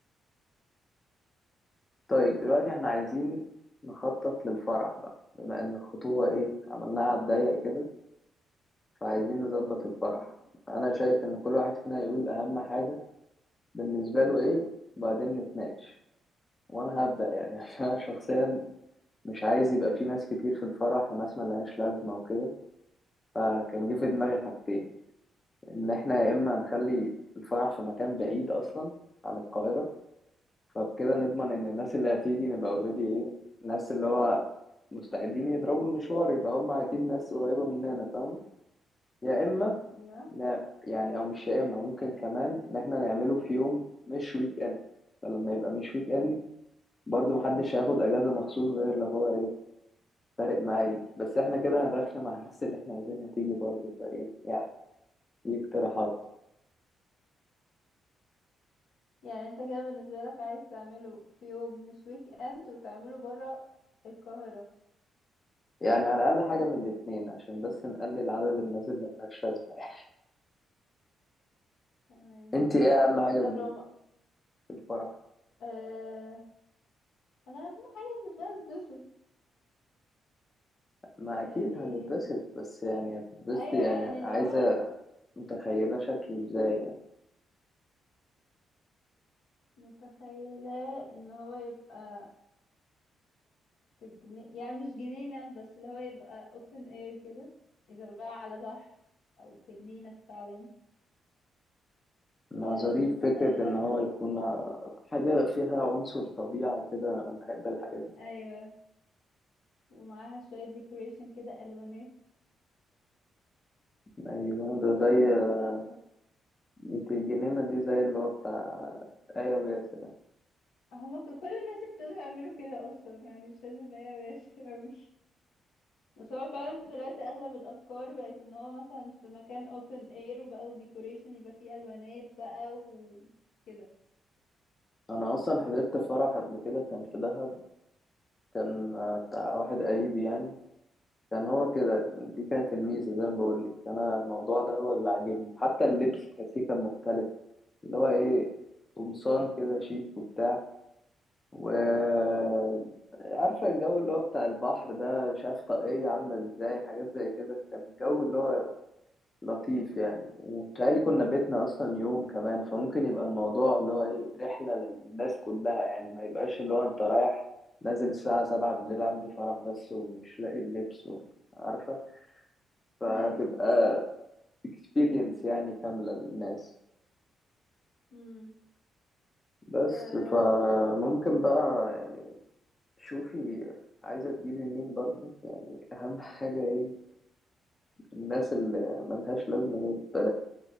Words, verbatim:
طيب دلوقتي احنا عايزين نخطط للفرح بقى، بما ان الخطوبة ايه عملناها على الضيق كده، فعايزين نظبط الفرح. انا شايف ان كل واحد فينا يقول اهم حاجة بالنسبة له ايه، وبعدين نتناقش. وانا هبدأ يعني عشان انا شخصيا مش عايز يبقى في ناس كتير في الفرح وناس ملهاش لازمة وكده. فكان جه في دماغي حاجتين، ان احنا يا اما نخلي الفرح في مكان بعيد اصلا عن القاهرة، فبكده نضمن ان الناس اللي هتيجي نبقى اوريدي ايه، ناس اللي هو مستعدين يضربوا المشوار، يبقى هم اكيد ناس قريبة مننا، فاهم؟ يا اما لا يعني، او مش يا اما، ممكن كمان ان احنا نعمله في يوم مش ويك اند. فلما يبقى مش ويك اند برضه محدش هياخد اجازة مخصوص غير اللي هو ايه فارق معايا. بس احنا كده هنرخم على الناس اللي احنا عايزينها تيجي برضه، فايه يعني، دي اقتراحات. يعني انت كده بالنسبة لك عايز تعمله في يوم مش ويك اند وتعمله برا القاهرة؟ يعني على الاقل حاجة من الاتنين عشان بس نقلل عدد الناس اللي ملهاش لازمة يعني. تمام. انت ايه اهم حاجة طب لو بالنسبة في الفرح؟ آه... انا اهم حاجة ان الناس تتبسط. ما اكيد هنتبسط، بس يعني هتتبسطي ايوه يعني يعني اللي هو عايزة متخيلة شكله ازاي يعني. متخيلة ان هو يبقى في الجنينة، يعني مش جنينة بس اللي هو يبقى open air كده، يبقى بقى على بحر أو في جنينة فعلا. مع ظريف فكرة إن هو و يكون حاجة فيها عنصر طبيعة كده، أنا بحب الحاجات دي. أيوة، ومعاها شوية decoration كده ألوانات. أيوة ده زي دي الجنينة دي زي اللي هو بتاع آية وياسر ده. هما ك- كل الناس ابتدوا يعملوا كده أصلا، يعني مش لازم هي بس أوي. بس هو فعلا دلوقتي أغلب الأفكار بقت إن هو مثلا في مكان open air وبقى decoration يبقى فيه ألوانات بقى وكده. أنا أصلا حضرت فرح قبل كده كان في دهب، كان بتاع واحد قريبي يعني. كان هو كده، دي كانت الميزة زي ما بقولك، أنا الموضوع ده هو اللي عاجبني. حتى اللبس تحسيه كان مختلف، اللي هو إيه، قمصان كده شيك وبتاع، و عارفة الجو اللي هو بتاع البحر ده، شايف طاقية عاملة ازاي، حاجات زي كده. كان الجو اللي هو لطيف يعني. وبالتالي كنا بيتنا أصلا يوم كمان، فممكن يبقى الموضوع اللي هو إيه، رحلة للناس كلها يعني. ما يبقاش اللي هو أنت رايح نازل الساعة سبعة بالليل عندي فرح بس ومش لاقي اللبس و- عارفة، أيوة. فتبقى experience يعني كاملة للناس. مم. بس آه. فممكن بقى يعني، شوفي عايزة تجيبي مين برضه يعني. أهم حاجة إيه، الناس اللي ملهاش لازمة دي بلاش.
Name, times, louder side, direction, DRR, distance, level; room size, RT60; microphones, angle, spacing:
voice 1, 2.1-3.4 3.8-4.9 5.4-7.8 9.0-10.3 10.7-13.0 13.7-14.7 15.0-15.9 16.7-18.6 19.2-22.5 23.3-24.8 25.7-27.1 27.4-28.9 29.2-29.9 30.7-33.3 33.6-34.4 34.9-38.4 39.2-39.7 40.3-43.8 44.1-44.8 45.2-46.4 47.1-49.5 50.4-54.7 55.4-56.1 65.8-70.0 72.5-73.7 74.7-75.1 81.2-84.9 85.4-86.9 102.5-108.0 114.2-115.8 116.8-119.0 119.3-119.8 135.1-137.5 138.5-140.5 141.3-146.1 146.5-147.2 147.9-148.5 149.0-150.0 150.4-150.6 151.5-152.8 153.2-158.7 159.4-167.4 167.8-171.3 171.6-172.0 173.0-174.1 174.9-176.6 179.7-182.3 183.0-183.7 184.0-186.9 188.1-190.3, left 1 dB, 30° left, 0 dB, 0.6 m, -30 dB
voice 2, 39.8-40.3 59.2-63.6 64.0-64.7 72.1-72.6 73.4-73.8 75.6-76.4 77.5-79.0 81.4-82.4 83.5-84.8 89.8-92.3 94.0-97.5 97.9-98.9 99.4-100.7 102.5-104.1 108.2-108.7 109.9-112.1 115.0-116.0 120.9-125.1 126.2-133.3 133.7-133.9 173.0-173.6 178.1-178.5 179.9-180.6, left 2 dB, 80° left, -3 dB, 1.0 m, -42 dB
3.0 x 3.0 x 2.6 m, 0.81 s
cardioid pair, 75°, 0 cm